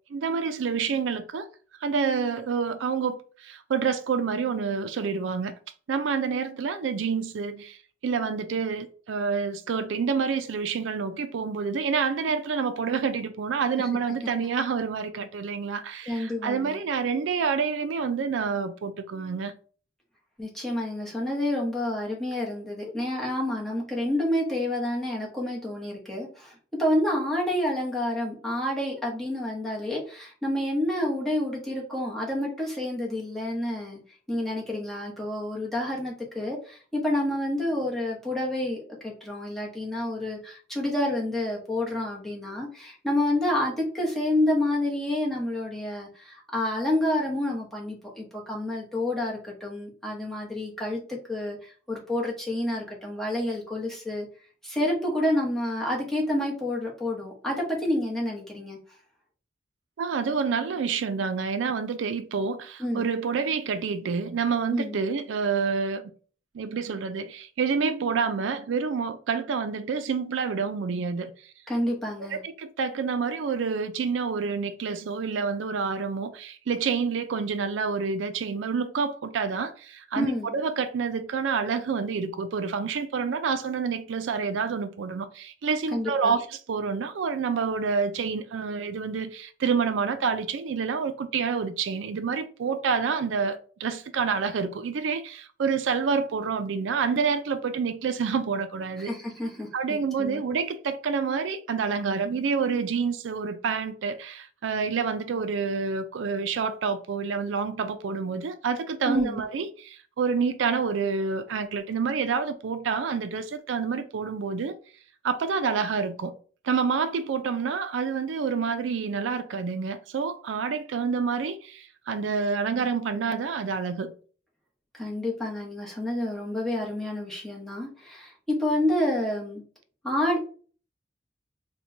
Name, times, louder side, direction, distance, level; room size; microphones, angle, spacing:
voice 1, 0.1-1.5 1.8-5.5 5.9-19.5 60.0-66.0 66.5-71.5 72.3-99.1 99.7-114.8 115.2-116.3 116.6-124.1, right 5 dB, 90° right, 0.4 m, -28 dB
voice 2, 16.1-16.8 20.4-34.0 34.3-54.3 54.6-58.8 62.8-63.1 64.7-65.0 71.7-72.4 80.1-80.5 85.9-86.3 99.0-100.4 109.1-109.4 124.9-129.6 130.0-130.4, left 1 dB, ahead, 0.9 m, -29 dB
4.3 x 2.2 x 2.6 m
head